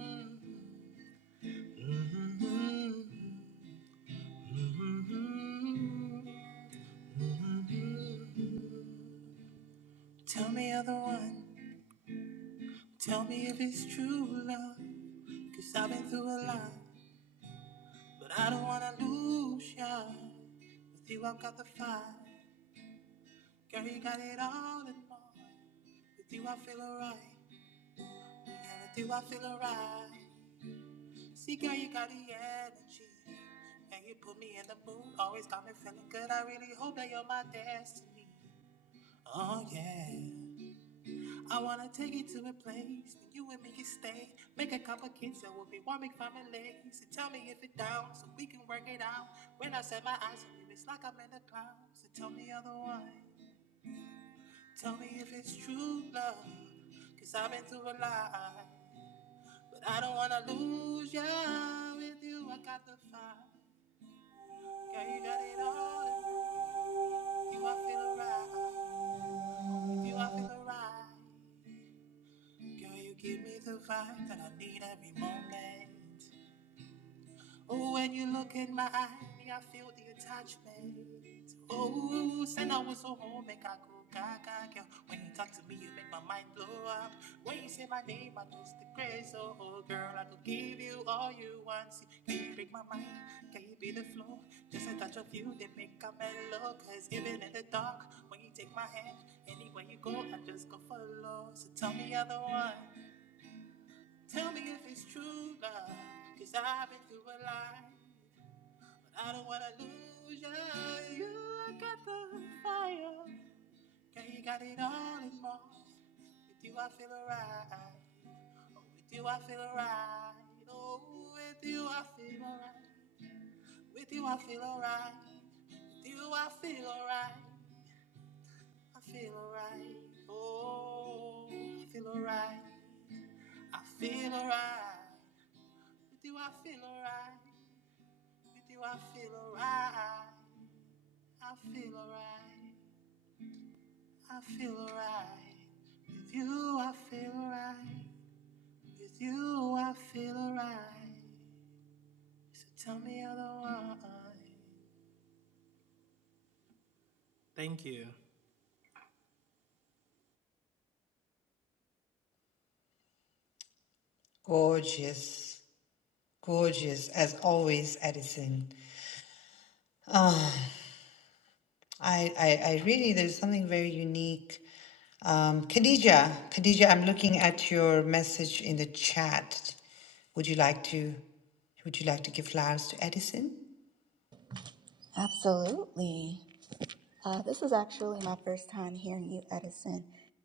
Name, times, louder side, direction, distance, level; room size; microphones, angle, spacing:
voice 1, 0.0-51.9 52.1-63.6 64.0-135.3 135.5-137.7 138.0-141.0 141.4-155.2 157.6-158.2 158.9-159.1, right 8 dB, 85° right, 0.8 m, -43 dB
sound 1, 64.4-70.5, right 6 dB, 55° right, 1.0 m, -38 dB
voice 2, 164.5-165.6 166.5-169.2 170.1-171.0 172.0-174.4 174.7-174.9 175.2-179.7 180.4-181.2 181.8-183.5, left 9 dB, 80° left, 0.9 m, -29 dB
voice 3, 184.3-184.8 185.1-186.4 186.7-186.8 187.2-190.3, right 6 dB, 40° right, 0.6 m, -36 dB
22.0 x 16.5 x 8.3 m
cardioid pair, 75°, 12 cm